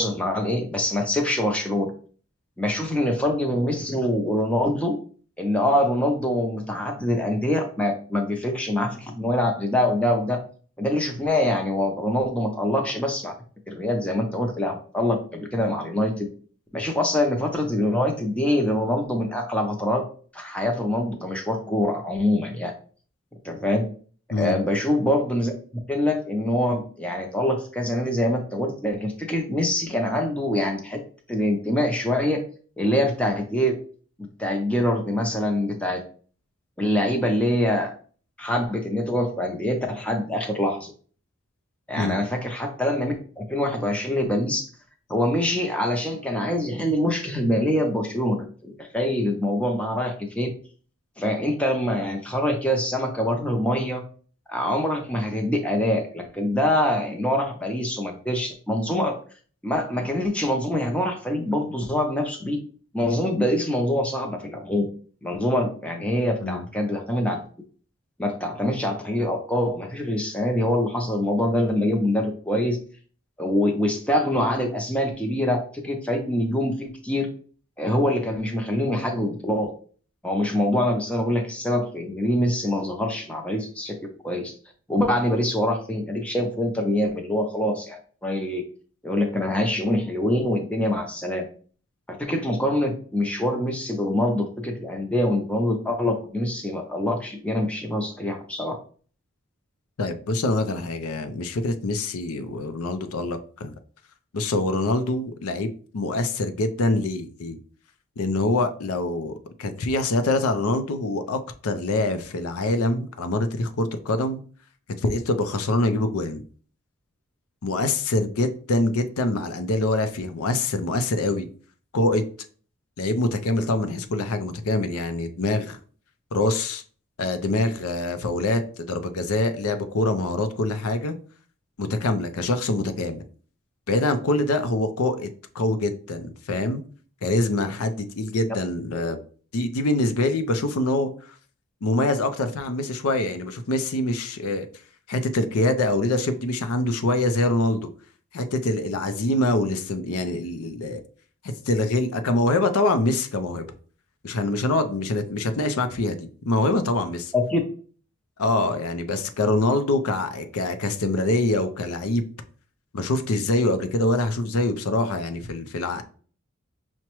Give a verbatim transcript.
وصلت معاه لايه، بس ما تسيبش برشلونه. بشوف ان الفرق بين ميسي ورونالدو ان اه رونالدو متعدد الانديه ما, ما بيفرقش معاه في انه يلعب لده وده وده. وده اللي شفناه يعني. هو رونالدو ما تالقش بس مع فكره الريال زي ما انت قلت، لا تالق قبل كده مع اليونايتد. بشوف اصلا ان فتره اليونايتد دي لرونالدو من اقلى فترات في حياه رونالدو كمشوار كوره عموما يعني. انت فاهم؟ آه مم. بشوف برضه إن زي ما قلت لك ان هو يعني تالق في كذا نادي زي ما انت قلت. لكن فكره ميسي كان عنده يعني حته الانتماء شويه اللي هي بتاعت ايه، بتاعت جيرارد مثلا، بتاعت اللعيبه اللي هي حبت ان هي تقعد في انديتها لحد اخر لحظه. يعني انا مم. فاكر حتى لما مشي في ألفين وواحد وعشرين لباريس، هو مشي علشان كان عايز يحل المشكله الماليه ببرشلونه. تخيل الموضوع ده رايح لفين. فانت لما يعني تخرج كده السمكه بره الميه عمرك ما هتديك اداء. لكن ده ان هو راح باريس وما قدرش منظومه، ما, ما كانتش منظومه يعني. هو راح فريق برضه ظهر نفسه بيه. منظومه باريس منظومه صعبه في العموم، منظومه يعني هي بتاعت مم. كانت بتعتمد على، ما بتعتمدش على تحقيق الارقام. ما فيش غير السنه دي هو اللي حصل الموضوع ده لما جابوا مدرب كويس و- واستغنوا عن الاسماء الكبيره. فكره فريق النجوم فيه كتير هو اللي كان مش مخليهم يحققوا بطولات. هو مش موضوعنا، بس انا بقول لك السبب في ان ليه ميسي ما ظهرش مع باريس بشكل كويس. وبعد باريس هو راح فين؟ اديك شايف في انتر ميامي اللي هو خلاص يعني رايح يقول لك انا عايش يومين حلوين والدنيا مع السلامه. فكره مقارنه مشوار ميسي برونالدو في فكره الانديه، وان رونالدو اتالق وميسي ما اتالقش، دي انا مش شايفها صحيحه بصراحه. طيب بص انا اقول لك على حاجه، مش فكره ميسي ورونالدو تألق. بص هو رونالدو لعيب مؤثر جدا. ليه؟ ليه؟ لان هو لو كانت في احصائيات ثلاثه على رونالدو، هو اكتر لاعب في العالم على مر تاريخ كره القدم كانت فرقته تبقى خسرانه يجيب جوان. مؤثر جدا جدا مع الانديه اللي هو لعب فيها، مؤثر مؤثر قوي. قائد، لعيب متكامل طبعا من حيث كل حاجه، متكامل يعني دماغ، راس، آه، دماغ، آه، فاولات، ضربة جزاء، لعب كوره، مهارات، كل حاجه متكامله كشخص متكامل. بعيد عن كل ده هو قائد قوي جدا، فاهم؟ كاريزما، حد تقيل جدا. آه، دي دي بالنسبه لي بشوف ان هو مميز اكتر فعلا عن ميسي شويه. يعني بشوف ميسي مش آه، حته القياده او ليدرشيب دي مش عنده شويه زي رونالدو. حته ال- العزيمه والاستم يعني ال- ال- حته الغل كموهبه. طبعا ميسي كموهبه مش هن مش هنقعد مش هنت مش هتناقش معاك فيها، دي موهبه طبعا ميسي. اكيد. اه يعني بس كرونالدو ك... ك... كاستمراريه وكلعيب ما شفتش زيه قبل كده ولا هشوف زيه بصراحه، يعني في ال- في العقل.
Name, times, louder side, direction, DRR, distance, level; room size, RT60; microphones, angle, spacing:
voice 1, 0.0-1.9 2.6-5.0 5.4-10.4 10.8-13.3 13.7-16.3 16.7-20.0 20.3-22.7 23.4-23.9 24.4-25.5 25.9-31.0 31.3-32.4 32.8-33.8 34.2-36.0 36.8-37.9 38.4-40.9 41.9-44.7 45.1-50.5 51.2-54.0 54.5-59.2 59.6-62.6 62.9-64.9 65.2-67.4 68.2-72.8 73.4-77.3 77.8-79.7 80.2-84.0 84.2-84.5 84.9-88.6 89.0-91.5 92.1-98.8 157.3-157.6, left 1 dB, 5° left, 2 dB, 0.5 m, -24 dB
voice 2, 100.0-103.7 104.3-107.6 108.2-114.4 115.0-116.4 117.6-121.5 121.9-122.3 123.0-125.8 126.3-126.8 127.2-131.2 131.8-133.2 133.9-136.8 137.2-139.2 139.5-141.1 141.8-144.7 145.1-147.9 148.3-151.0 151.7-153.7 154.2-157.3 158.4-162.2 162.9-166.0, left 2 dB, 85° left, 8 dB, 0.5 m, -24 dB
5.8 x 2.1 x 3.0 m, 0.42 s
head